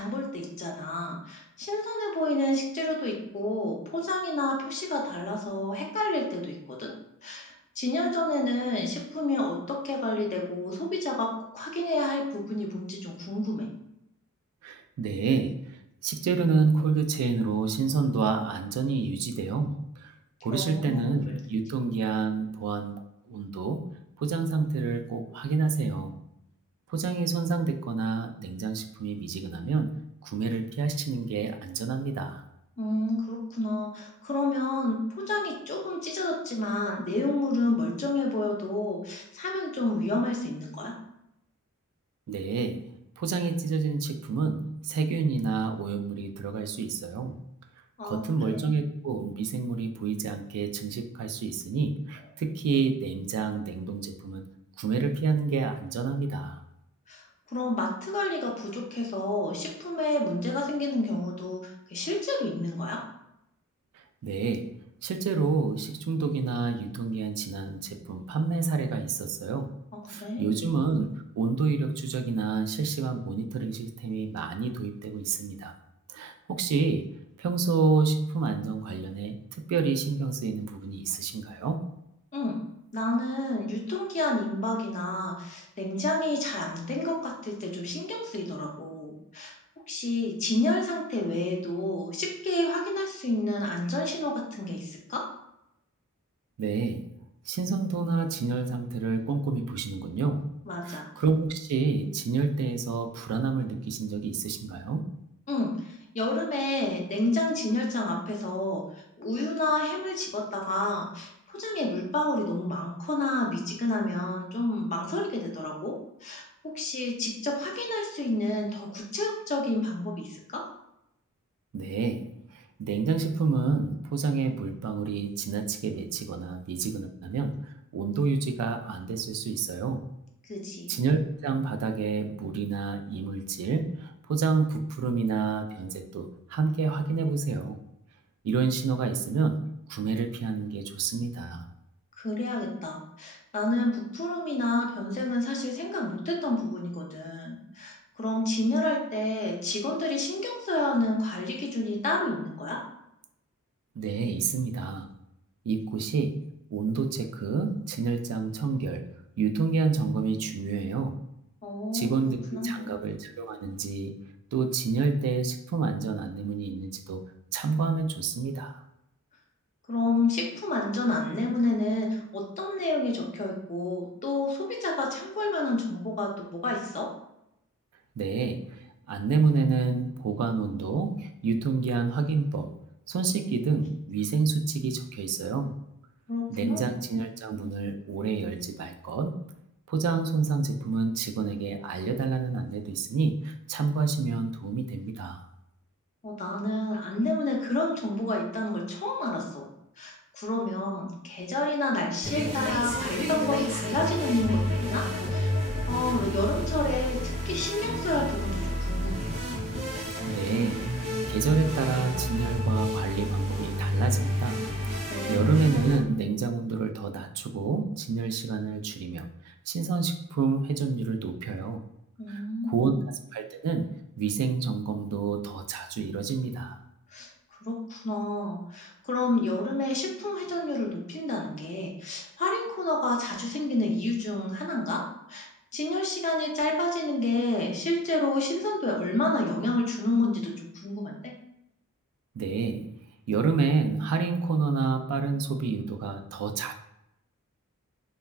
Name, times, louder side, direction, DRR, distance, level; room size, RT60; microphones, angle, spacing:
voice 1, 0.0-6.9 7.2-13.7 20.5-21.4 32.8-40.9 48.0-48.7 57.1-57.2 57.5-63.0 69.9-70.6 82.3-82.6 82.9-89.6 89.9-95.3 100.7-101.1 105.5-115.9 116.2-120.6 130.5-131.0 142.2-152.8 161.6-162.1 162.5-162.9 169.9-177.1 186.3-186.9 196.2-199.7 200.0-205.5 205.9-209.3 215.0-215.5 222.2-222.9 227.1-227.3 227.6-235.0 235.3-241.3, left 2 dB, 35° left, 1 dB, 0.5 m, -30 dB
voice 2, 14.6-20.1 20.4-23.8 24.2-26.1 26.9-32.4 42.3-42.8 43.2-47.4 48.0-54.4 54.8-56.6 63.9-64.7 65.0-69.7 70.1-71.1 71.4-75.7 76.1-77.1 77.4-81.8 96.6-97.1 97.5-100.5 100.8-105.1 121.7-130.1 130.9-137.8 138.4-141.6 154.0-155.1 155.7-159.0 159.4-161.2 161.9-162.4 162.6-164.2 164.5-167.2 167.5-168.8 178.2-182.7 183.1-185.7 186.5-189.3 189.9-195.5 210.3-214.6 214.9-221.8 222.3-223.0 223.3-226.8 242.4-242.9 243.3-246.7, right 4 dB, 90° right, 7 dB, 0.3 m, -29 dB
sound 1, 202.2-216.0, equal, 30° right, 0.6 m, -30 dB
3.1 x 2.2 x 2.3 m, 0.80 s
head